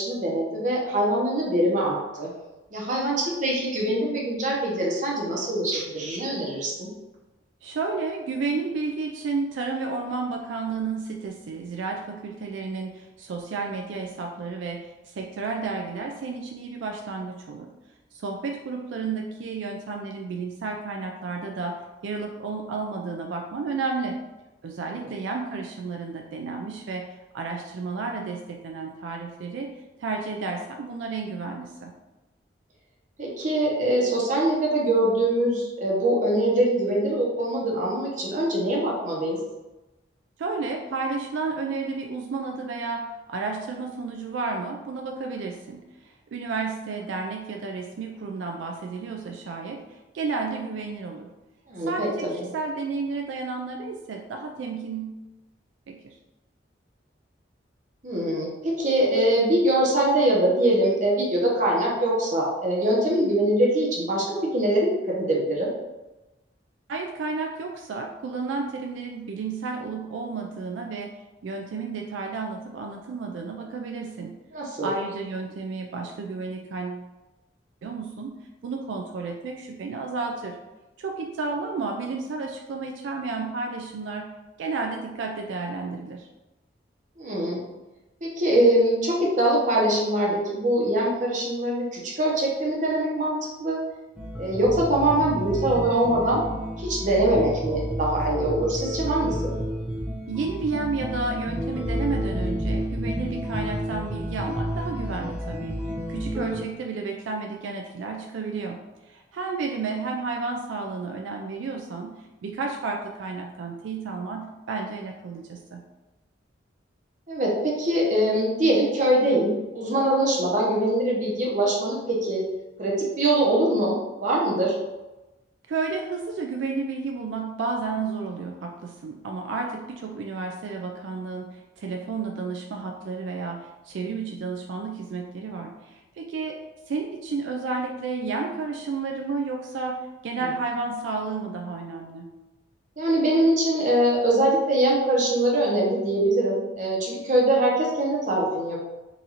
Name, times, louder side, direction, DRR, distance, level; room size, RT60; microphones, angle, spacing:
voice 1, 0.0-2.3 2.7-6.9 33.2-39.4 51.7-52.5 58.0-64.2 64.5-64.9 65.2-65.7 74.5-74.9 87.2-87.6 88.2-93.8 94.4-96.4 96.8-99.5 117.3-122.4 122.8-124.0 124.2-124.7 143.0-148.8, right 1 dB, 45° right, -4 dB, 0.9 m, -23 dB
voice 2, 7.6-17.7 18.1-24.2 24.6-29.7 30.0-31.9 40.4-51.3 51.9-55.2 55.9-56.1 66.9-74.4 74.8-77.0 77.8-78.3 78.6-80.6 81.0-84.3 84.6-86.3 100.3-105.8 106.1-108.8 109.1-112.1 112.4-115.8 125.7-142.3, right 4 dB, 80° right, 2 dB, 0.3 m, -32 dB
Sine Grains, 94.2-106.6, equal, 10° right, 0.4 m, -30 dB
4.0 x 2.5 x 2.8 m, 1.1 s
head